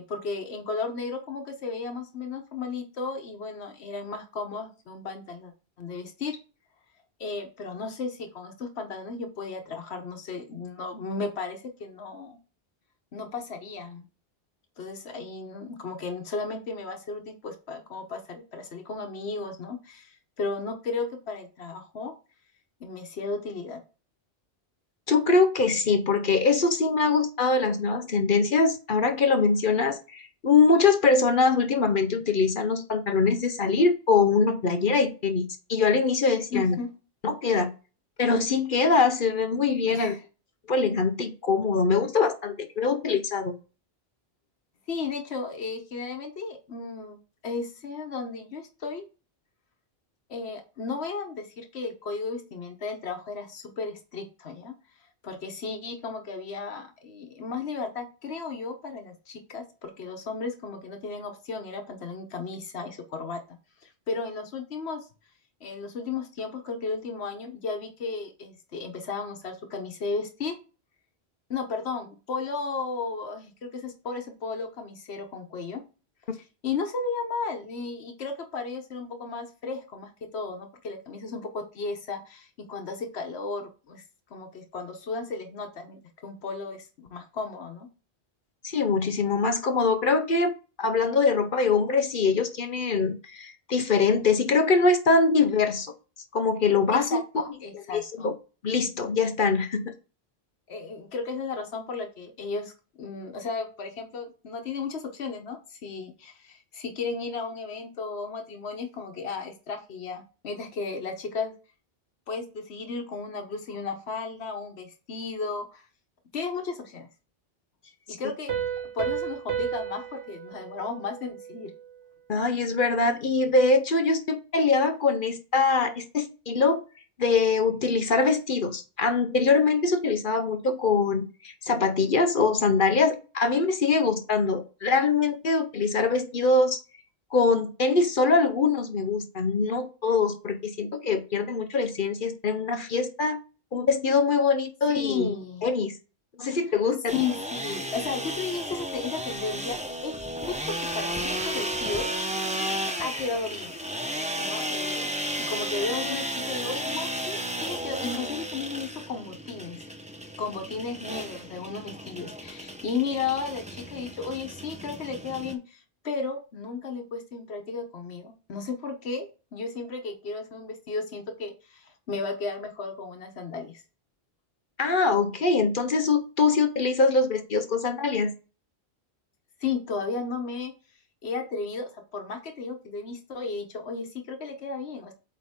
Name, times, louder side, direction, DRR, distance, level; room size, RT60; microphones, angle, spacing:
voice 1, 0.0-5.5 5.8-6.4 7.2-12.4 13.1-14.1 14.8-22.1 22.8-23.8 36.5-36.9 39.9-40.2 44.9-47.2 47.4-49.0 50.3-54.7 55.2-63.6 63.8-65.1 65.6-70.6 71.5-75.8 76.3-84.0 84.3-87.9 96.9-98.3 100.7-102.7 103.0-111.5 112.3-115.9 116.3-117.1 118.1-118.5 118.9-121.7 144.9-145.7 147.1-150.1 150.4-152.6 153.0-153.8 154.4-155.1 155.4-159.9 160.4-169.3 169.5-173.8 179.6-180.7 181.2-185.1, left 4 dB, 90° left, 5 dB, 1.2 m, -34 dB
voice 2, 25.1-36.7 37.2-37.7 38.2-40.1 40.7-43.6 88.6-90.5 90.8-95.9 96.3-97.2 97.7-98.3 98.6-99.9 122.3-126.8 127.2-136.8 137.3-143.4 143.7-145.3 145.6-145.9 146.4-147.1 174.8-178.3, left 4 dB, 55° left, 7 dB, 0.9 m, -23 dB
Piano, 118.5-121.9, right 8 dB, 90° right, 1.7 m, -33 dB
sound 1, 147.1-165.5, equal, 10° right, 0.7 m, -33 dB
8.4 x 3.7 x 3.6 m, 0.33 s
omnidirectional pair, 1.1 m